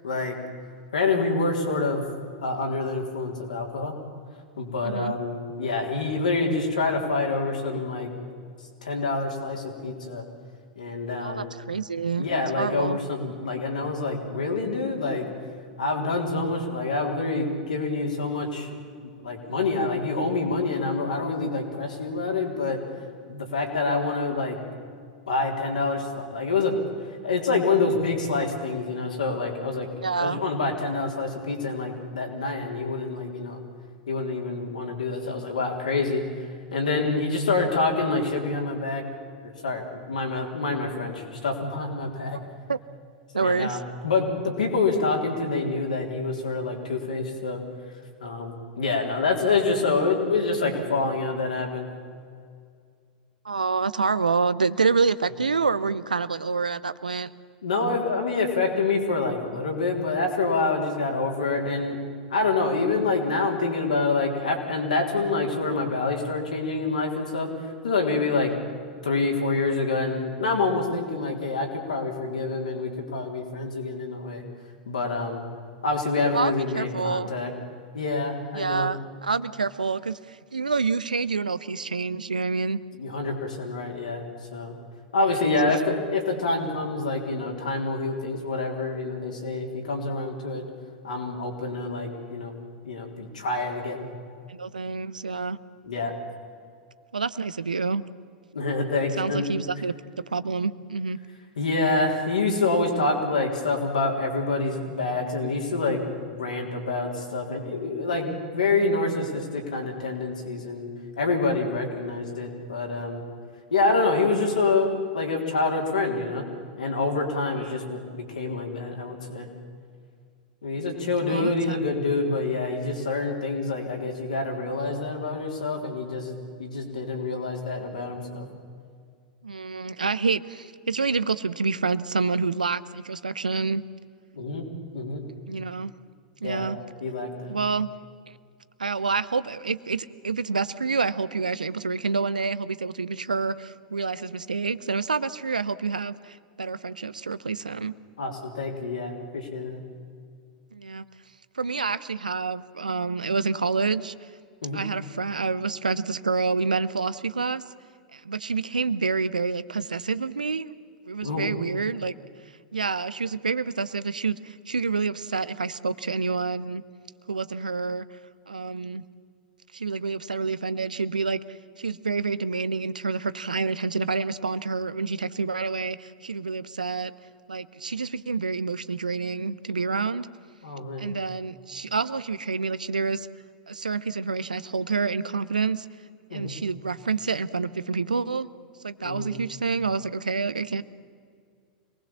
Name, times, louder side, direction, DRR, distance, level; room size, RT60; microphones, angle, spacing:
voice 1, 0.0-0.4 0.9-2.0 2.4-3.9 4.6-8.1 8.8-10.2 10.8-11.5 12.2-15.3 15.8-18.7 19.2-22.8 23.3-24.6 25.3-26.7 27.2-29.9 30.2-33.6 34.1-36.2 36.7-39.0 39.4-42.4 43.3-47.6 48.2-51.9 57.6-62.0 62.3-67.5 67.8-68.5 69.0-74.4 74.9-75.4 75.8-77.5 77.9-78.9 83.0-84.2 84.5-84.7 85.1-90.7 91.0-92.5 92.8-94.1 95.8-96.1 98.5-99.6 101.6-106.0 106.3-110.9 111.2-113.2 113.7-116.4 116.8-119.5 120.6-128.5 134.3-134.7 134.9-135.2 136.4-136.7 137.0-137.6 148.2-149.8 154.6-154.8 161.2-161.5 180.6-181.1 186.3-186.5 189.0-189.4, left 3 dB, 70° left, 1 dB, 3.9 m, -27 dB
voice 2, 4.8-5.1 11.2-12.2 12.6-13.0 30.0-30.4 42.7-42.8 43.3-43.8 53.4-57.3 76.3-77.3 78.5-82.8 85.2-85.7 94.5-95.6 97.1-98.0 99.2-99.9 100.3-101.2 120.7-120.9 121.3-121.8 129.4-133.8 135.5-135.9 136.4-136.8 137.5-137.9 138.8-147.9 150.7-151.1 151.6-154.1 154.7-157.6 158.1-160.7 161.1-162.1 162.7-166.8 167.3-168.0 168.5-169.0 169.7-171.4 171.8-177.1 177.5-180.3 181.0-183.3 183.7-185.9 186.3-188.5 188.8-190.8, right 4 dB, 80° right, 16 dB, 0.7 m, -27 dB
25.5 x 19.5 x 7.3 m, 2.1 s
figure-of-eight pair, 95°, 4 cm